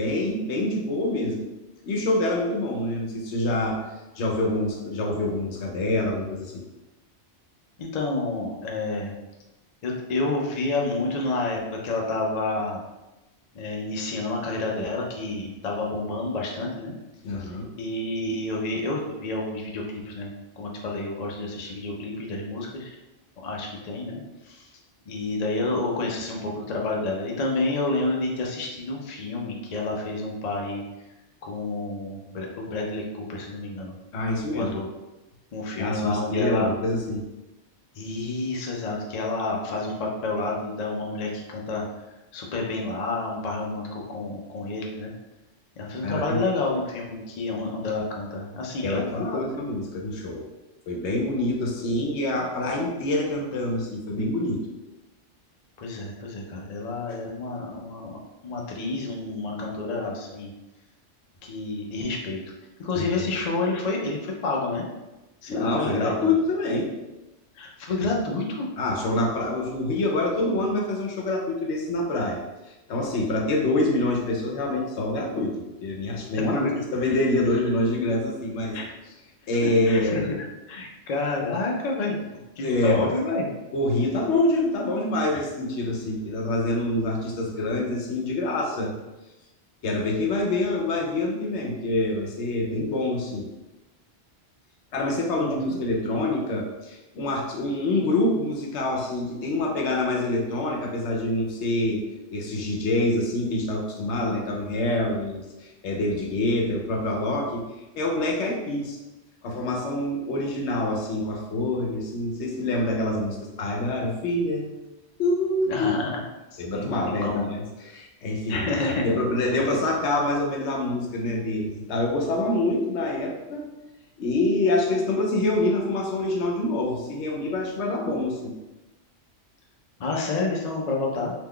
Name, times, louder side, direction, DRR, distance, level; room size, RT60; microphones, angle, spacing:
voice 1, 0.0-1.5 1.8-3.8 4.1-6.6 17.2-17.7 34.1-34.8 35.7-37.2 46.0-46.4 48.8-50.4 50.9-54.6 62.9-63.2 65.5-66.9 68.8-72.4 72.9-75.5 75.8-76.6 76.9-78.8 79.5-80.3 82.6-83.1 83.7-88.9 89.8-93.5 94.9-102.0 102.3-107.6 107.9-109.0 109.4-114.8 115.2-116.0 116.6-118.7 119.0-123.7 124.2-128.5, left 2 dB, 75° left, 0 dB, 0.9 m, -26 dB
voice 2, 7.8-9.1 9.8-12.8 13.5-16.9 17.4-17.5 17.8-22.9 23.4-24.7 25.1-30.8 31.4-33.9 34.5-34.9 35.5-36.7 38.0-41.8 42.3-45.1 45.8-49.4 55.8-58.2 58.4-60.5 61.4-62.4 62.8-64.8 65.4-66.4 67.5-68.7 76.5-76.7 77.1-77.2 78.7-78.8 79.6-80.2 80.7-82.2 82.6-83.5 85.3-85.4 95.3-95.8 115.7-116.2 116.5-117.5 118.5-119.2 119.5-119.6 130.0-131.3, left 2 dB, 50° left, -1 dB, 0.5 m, -29 dB
2.8 x 2.2 x 3.5 m, 1.0 s
omnidirectional pair, 1.2 m